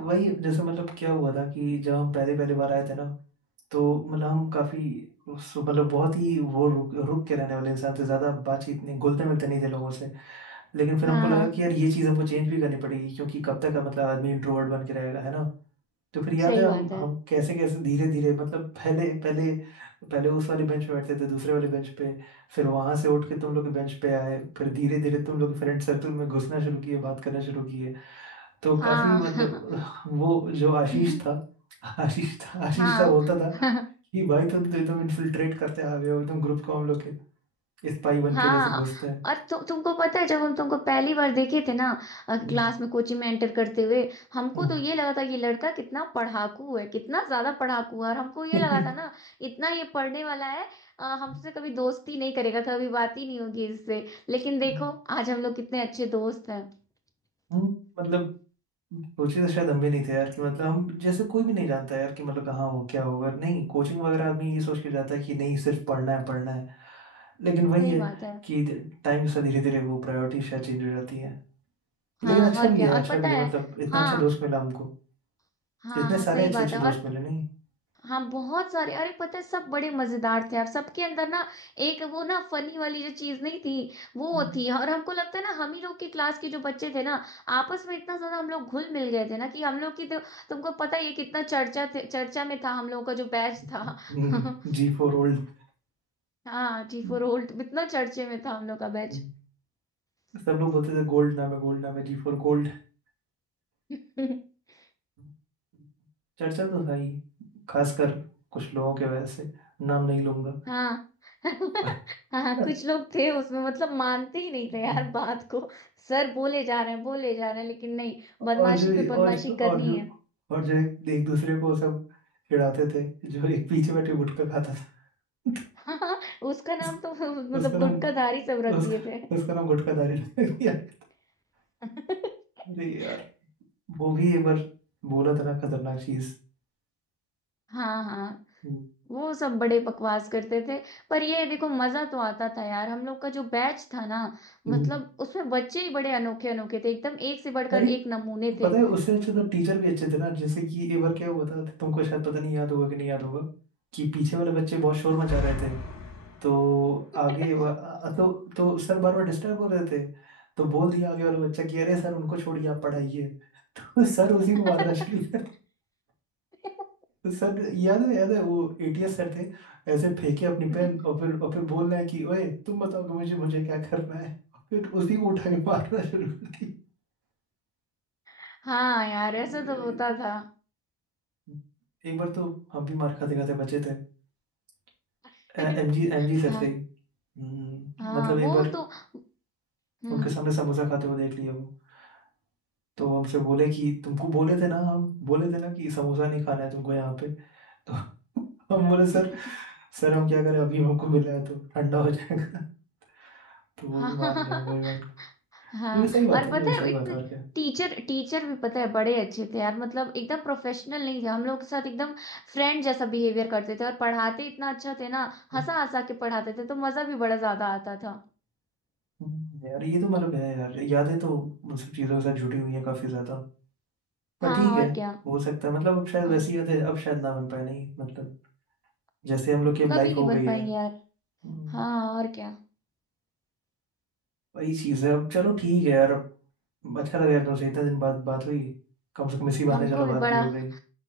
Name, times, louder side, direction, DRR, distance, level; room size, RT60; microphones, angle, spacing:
voice 1, 0.0-3.1 3.7-5.0 5.3-15.5 16.1-31.4 31.8-33.5 34.1-37.1 37.8-39.2 42.4-42.6 44.5-44.7 48.5-48.8 54.6-54.8 57.5-57.7 58.0-58.3 58.9-68.0 68.4-71.3 72.2-74.9 75.9-77.4 84.3-84.5 94.1-95.4 97.0-97.1 99.1-99.3 100.5-102.8 106.4-107.2 107.7-108.2 108.5-109.4 109.8-110.5 111.8-111.9 112.6-112.7 114.8-115.0 118.5-119.9 120.5-122.0 122.5-124.8 127.5-128.0 128.7-128.9 129.3-130.8 132.7-133.2 133.9-134.6 135.0-136.3 138.6-138.8 144.7-144.9 147.7-147.9 148.6-153.4 153.9-155.7 156.4-163.3 163.8-165.2 167.2-174.3 174.7-176.3 179.4-180.0 181.5-181.6 182.0-184.0 185.5-186.8 187.4-188.7 190.1-191.7 192.0-192.1 193.0-197.3 197.9-198.0 198.7-202.6 203.2-205.0 205.6-207.4 219.2-223.4 224.4-224.9 225.2-228.3 229.2-230.6 231.4-231.8 234.5-236.2 236.8-238.7 239.1-240.7, right 3 dB, 75° right, -1 dB, 2.9 m, -26 dB
voice 2, 11.1-11.5 16.5-17.0 28.8-29.5 30.9-31.2 32.7-33.1 33.6-33.8 38.3-56.7 67.8-68.4 72.2-73.5 73.9-74.2 75.8-77.0 78.0-94.6 96.5-99.2 103.9-104.4 110.7-120.1 125.9-129.2 131.8-132.3 133.0-133.2 137.7-138.4 139.1-148.7 166.6-166.7 170.7-170.8 178.3-180.4 185.6-185.8 186.5-186.7 188.0-189.0 190.0-190.3 204.0-207.2 207.6-218.2 224.4-225.2 226.3-226.4 229.9-230.9 231.7-232.6 239.7-240.5, equal, 10° left, 8 dB, 0.4 m, -29 dB
sound 1, 155.0-156.7, left 5 dB, 40° left, 1.5 m, -32 dB
5.6 x 4.1 x 4.7 m, 0.34 s
cardioid pair, 140°, 42 cm